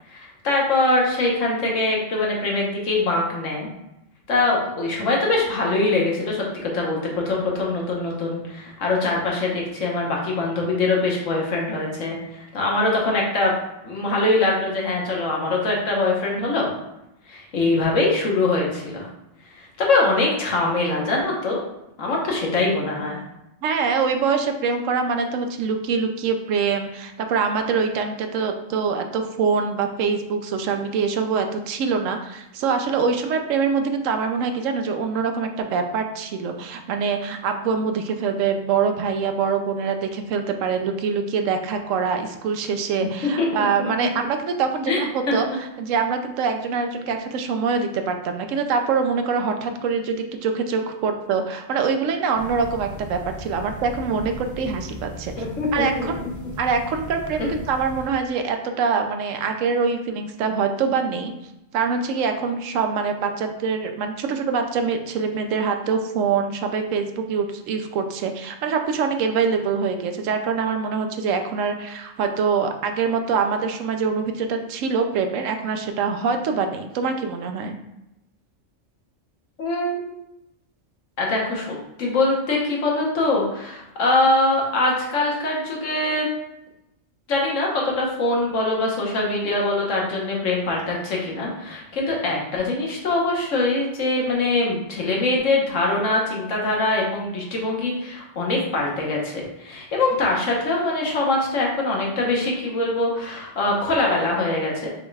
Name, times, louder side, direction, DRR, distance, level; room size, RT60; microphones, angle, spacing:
voice 1, 0.1-3.7 4.3-13.5 13.8-16.7 17.3-19.1 19.5-21.6 22.0-23.2 43.4-43.7 44.0-44.1 44.9-45.1 55.4-56.3 57.4-57.5 79.6-80.2 81.2-86.3 87.3-104.9, left 2 dB, 80° left, -2 dB, 1.4 m, -23 dB
voice 2, 23.6-55.5 55.7-56.2 56.6-61.3 61.7-77.7, right 5 dB, 90° right, 5 dB, 1.0 m, -24 dB
sound 1, 52.4-58.1, equal, 25° left, 0.4 m, -37 dB
6.2 x 2.3 x 3.2 m, 0.88 s
omnidirectional pair, 1.3 m